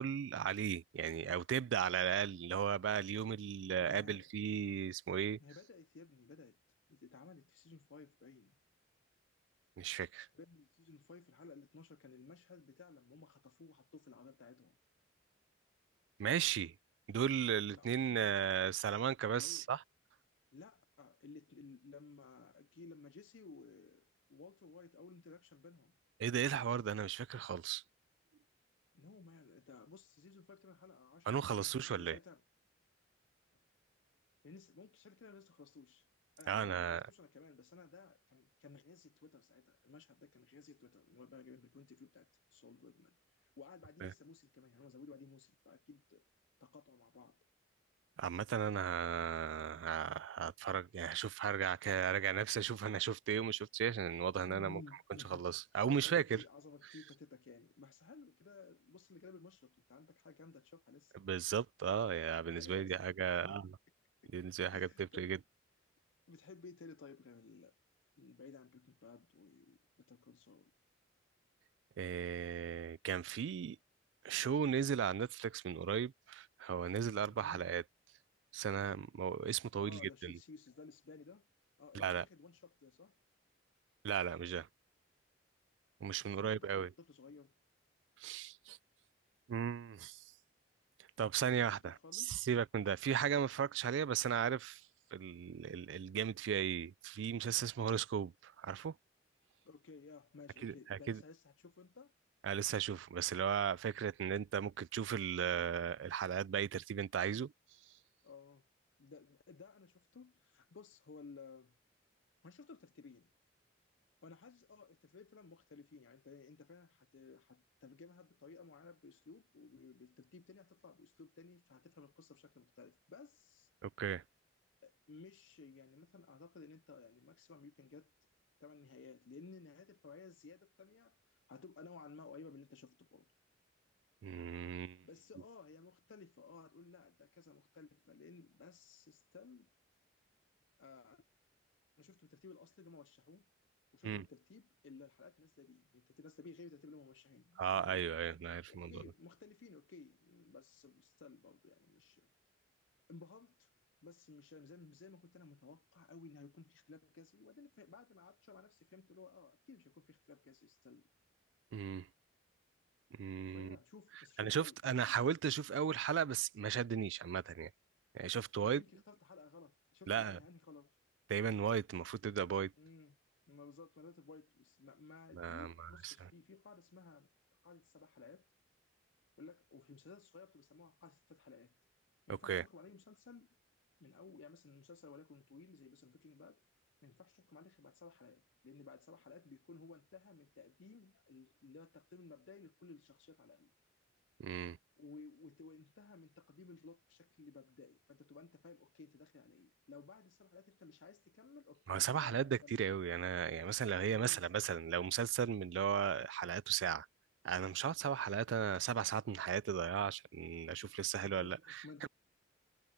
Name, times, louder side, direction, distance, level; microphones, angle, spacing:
voice 1, 0.0-5.4 9.8-10.3 16.2-16.7 17.1-19.8 26.2-27.8 31.3-32.2 36.5-37.0 44.0-44.1 48.2-54.8 55.3-56.4 61.2-63.7 64.3-65.4 72.0-73.8 74.2-77.8 78.5-80.3 81.9-82.2 84.0-84.7 86.0-86.9 88.2-88.8 89.5-90.2 91.2-94.8 95.1-99.0 100.6-101.2 102.4-107.5 123.8-124.2 134.2-135.0 144.0-144.2 147.6-149.0 161.7-162.1 163.2-163.8 164.4-167.7 168.1-168.8 170.1-170.4 171.3-172.7 175.3-176.3 182.4-182.6 194.4-194.8 201.9-207.1 207.4-212.1, right 8 dB, 75° right, 0.3 m, -36 dB
voice 2, 3.8-4.3 5.4-6.6 6.9-8.5 10.3-14.8 17.7-18.4 19.3-19.7 20.5-25.9 28.9-32.4 34.4-36.1 36.4-46.2 46.6-47.4 54.4-61.2 62.4-63.6 64.2-64.3 64.7-65.3 66.3-67.7 68.2-70.7 77.1-77.7 79.8-81.5 81.8-83.2 86.2-87.5 91.6-92.5 99.6-102.1 108.2-108.6 109.0-111.7 112.4-113.3 114.2-123.7 124.8-128.1 128.6-133.3 135.0-139.7 140.8-141.2 142.0-143.5 143.9-148.0 148.7-152.3 153.1-153.7 154.0-161.1 163.4-165.0 168.6-170.9 172.8-173.2 173.5-177.3 177.6-178.5 179.4-181.7 182.3-183.5 184.0-186.6 187.0-193.7 195.0-202.8 204.1-204.6 210.8-211.0 211.4-212.1, left 4 dB, 90° left, 0.6 m, -57 dB
head